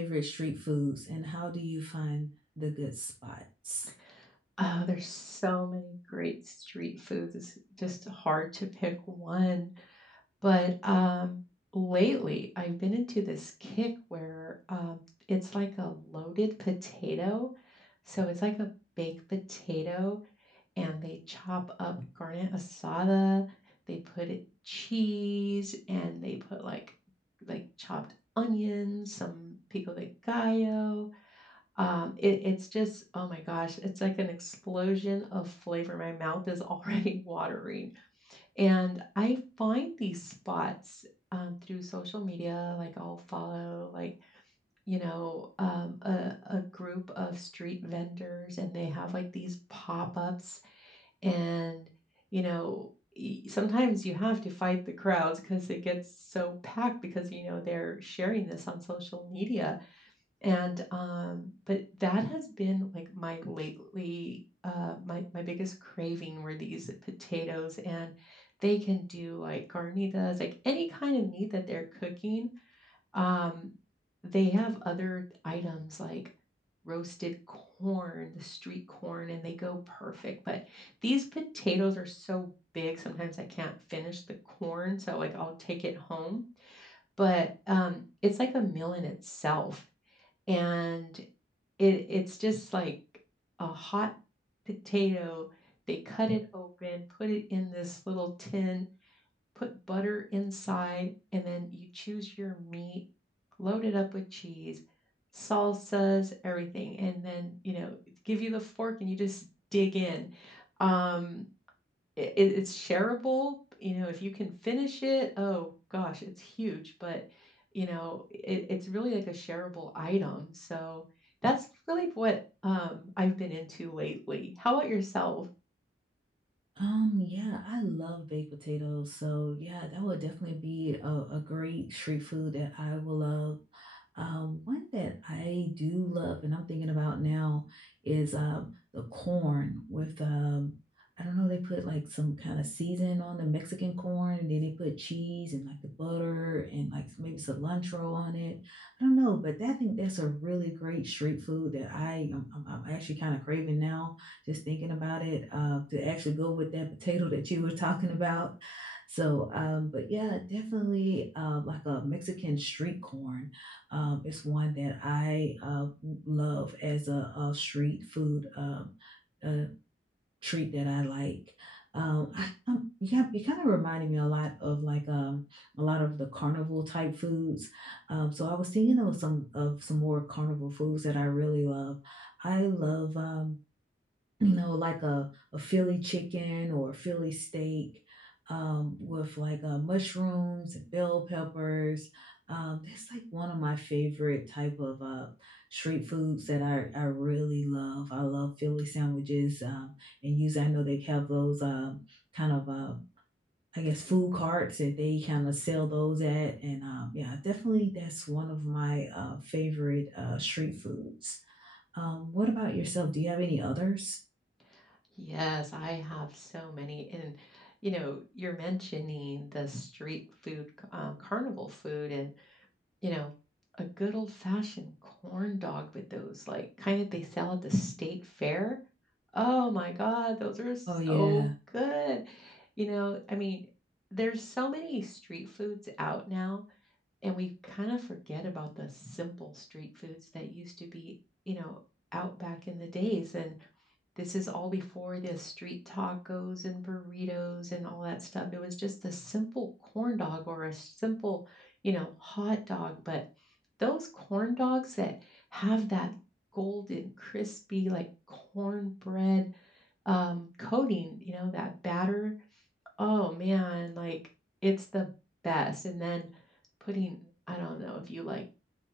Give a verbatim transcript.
favorite street foods and how do you find the good spots? Oh, there's so many great street foods. It's just hard to pick one. But um, lately, I've been into this kick where um, it's like a loaded potato. So it's like a baked potato, and they chop up garnet asada. They put it cheese, and they put like like chopped onions, some pico de gallo. Um, it, it's just, oh my gosh, it's like an explosion of flavor. My mouth is already watering. And I find these spots um, through social media. Like I'll follow like, you know, um, a, a group of street vendors and they have like these pop-ups and, you know, y- sometimes you have to fight the crowds because it gets so packed because, you know, they're sharing this on social media. And um, but that has been like my lately uh my my biggest craving were these potatoes, and they can do like carnitas, like any kind of meat that they're cooking. Um, they have other items like roasted corn, the street corn, and they go perfect. But these potatoes are so big, sometimes I can't finish the corn, so like I'll take it home. But um, it's like a meal in itself, and it it's just like a hot potato. They cut it open, put it in this little tin, put butter inside, and then you choose your meat, load it up with cheese, salsas, everything, and then, you know, give you the fork and you just dig in. Um, it, it's shareable, you know, if you can finish it, oh gosh, it's huge, but you know, it, it's really like a shareable item. So that's really what um, I've been into lately. How about yourself? Um, yeah, I love baked potatoes. So yeah, that would definitely be a, a great street food that I will love. Um, one that I do love and I'm thinking about now is um the corn with um I don't know, they put like some kind of season on the Mexican corn and then they put cheese and like the butter and like maybe cilantro on it. I don't know, but that, I think that's a really great street food that I I'm, I'm I'm actually kind of craving now just thinking about it, uh, to actually go with that potato that you were talking about. So, um, but yeah, definitely uh, like a Mexican street corn um, is one that I uh, love as a, a street food um, uh, treat that I like. Um, I, um, yeah, it kind of reminded me a lot of like um a lot of the carnival type foods. Um, so I was thinking of some of some more carnival foods that I really love. I love um you know, like a, a Philly chicken or a Philly steak um, with like uh, mushrooms and bell peppers. Um, that's like one of my favorite type of uh, street foods that I, I really love. I love Philly sandwiches, um, and usually I know they have those um, kind of uh, I guess food carts that they kind of sell those at, and um, yeah, definitely that's one of my uh, favorite uh, street foods. Um, what about yourself? Do you have any others? Yes, I have so many. And, you know, you're mentioning the street food, um, carnival food, and, you know, a good old fashioned corn dog with those, like, kind of they sell at the state fair. Oh my God, those are Oh so yeah. good. You know, I mean, there's so many street foods out now, and we kind of forget about the simple street foods that used to be, you know, out back in the days. And this is all before the street tacos and burritos and all that stuff. It was just a simple corn dog or a simple, you know, hot dog. But those corn dogs that have that golden, crispy, like cornbread um, coating, you know, that batter. Oh man, like it's the best. And then putting, I don't know if you like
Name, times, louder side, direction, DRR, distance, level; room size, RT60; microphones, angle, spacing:
voice 1, 0.0-2.3 2.6-3.9 126.8-138.7 138.9-140.7 141.2-169.7 170.4-183.6 184.4-185.3 185.5-202.0 202.3-203.0 203.7-214.2 230.9-231.5, right 1 dB, 30° right, 1 dB, 0.8 m, -32 dB
voice 2, 4.6-7.5 7.8-11.4 11.7-15.0 15.3-18.7 19.0-20.2 20.8-23.4 23.9-24.4 24.7-26.8 27.4-28.0 28.4-38.0 38.3-41.0 41.3-44.1 44.9-51.9 52.3-52.9 53.2-56.0 56.3-60.1 60.4-72.5 73.1-73.7 74.3-76.2 76.8-84.2 84.5-88.0 88.3-89.8 90.5-91.2 91.8-92.9 93.6-94.1 94.7-95.5 95.9-98.8 99.6-103.0 103.6-104.8 105.3-107.9 108.2-111.4 112.2-117.5 117.7-121.0 121.4-125.5 214.7-214.8 215.2-222.3 223.0-223.3 223.8-228.8 229.3-233.6 234.1-236.6 237.2-241.1 241.5-241.8 242.1-243.5 244.2-249.7 249.9-253.2 253.8-256.2 256.5-259.5 260.0-262.3 263.0-264.2 264.6-265.1 265.4-266.3 266.8-268.4, equal, ahead, -1 dB, 1.2 m, -33 dB
3.7 x 2.7 x 4.5 m, 0.28 s
head